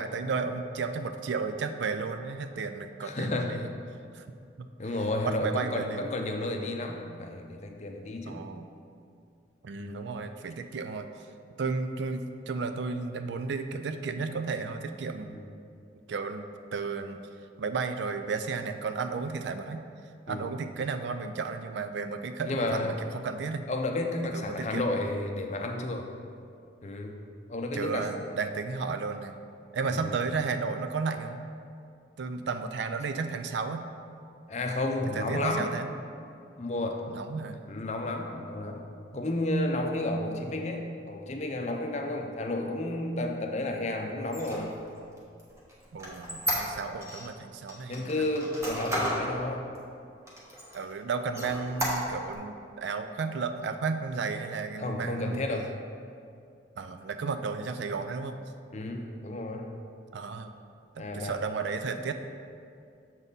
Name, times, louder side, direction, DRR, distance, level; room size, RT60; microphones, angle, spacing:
voice 1, 0.0-3.7 4.1-4.2 4.6-4.7 5.2-6.0 8.3-8.6 9.6-11.1 11.6-15.4 16.1-17.2 17.6-19.8 20.3-23.7 24.3-24.8 27.7-29.3 29.7-31.4 32.2-33.8 35.1-35.9 37.1-37.6 39.1-39.2 45.9-48.3 50.7-55.4 56.8-58.3 60.1-60.5 61.0-62.1, right 4 dB, 70° right, 8 dB, 0.4 m, -33 dB
voice 2, 3.0-3.5 4.8-8.5 9.8-10.0 14.9-15.0 15.3-15.4 20.3-20.5 22.4-23.0 23.7-26.1 26.8-27.2 27.5-28.1 29.9-30.1 34.5-35.7 36.6-37.0 37.7-38.9 39.1-44.7 47.9-49.7 54.8-55.7 58.7-59.7 61.0-61.4, left 1 dB, 35° left, 3 dB, 0.5 m, -32 dB
Squeak, 44.2-47.2 47.7-49.3 49.7-49.8 50.3-50.9 51.3-52.4, equal, 15° right, 1.1 m, -33 dB
7.1 x 4.2 x 5.2 m, 2.4 s
head